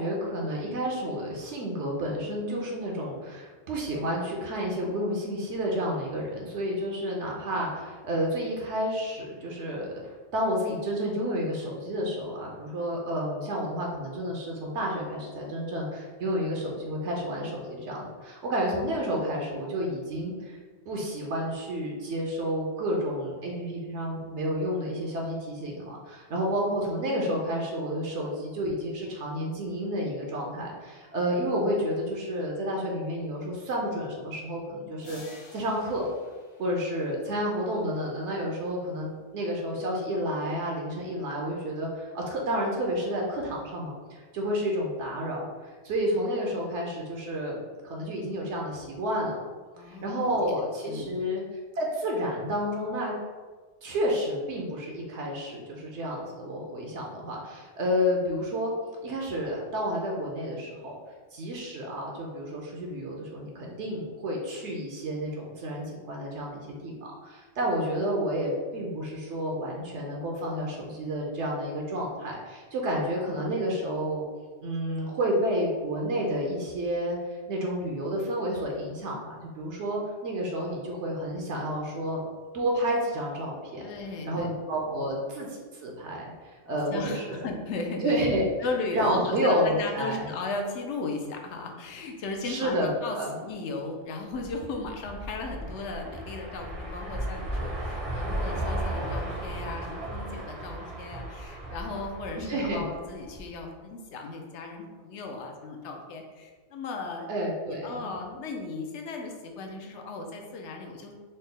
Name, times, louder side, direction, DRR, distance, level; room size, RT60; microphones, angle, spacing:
voice 1, 0.0-20.6 20.9-36.1 36.6-49.4 49.8-51.4 51.8-53.1 53.8-58.7 59.0-61.0 61.3-66.9 67.2-74.2 74.6-82.3 82.5-83.8 84.2-87.5 88.0-88.4 88.9-90.3 92.4-93.3 102.4-102.9 107.3-108.1, equal, 70° right, -1 dB, 0.9 m, -30 dB
sound 1, 35.0-37.5, left 2 dB, 35° left, 0.5 m, -51 dB
voice 2, 49.7-50.1 50.9-51.2 83.8-84.5 84.9-85.2 86.7-88.1 88.6-107.3 107.7-111.1, left 3 dB, 75° left, 3 dB, 0.9 m, -36 dB
sound 2, 94.3-103.5, right 1 dB, 35° right, 0.6 m, -35 dB
4.0 x 2.1 x 3.6 m, 1.4 s
omnidirectional pair, 1.2 m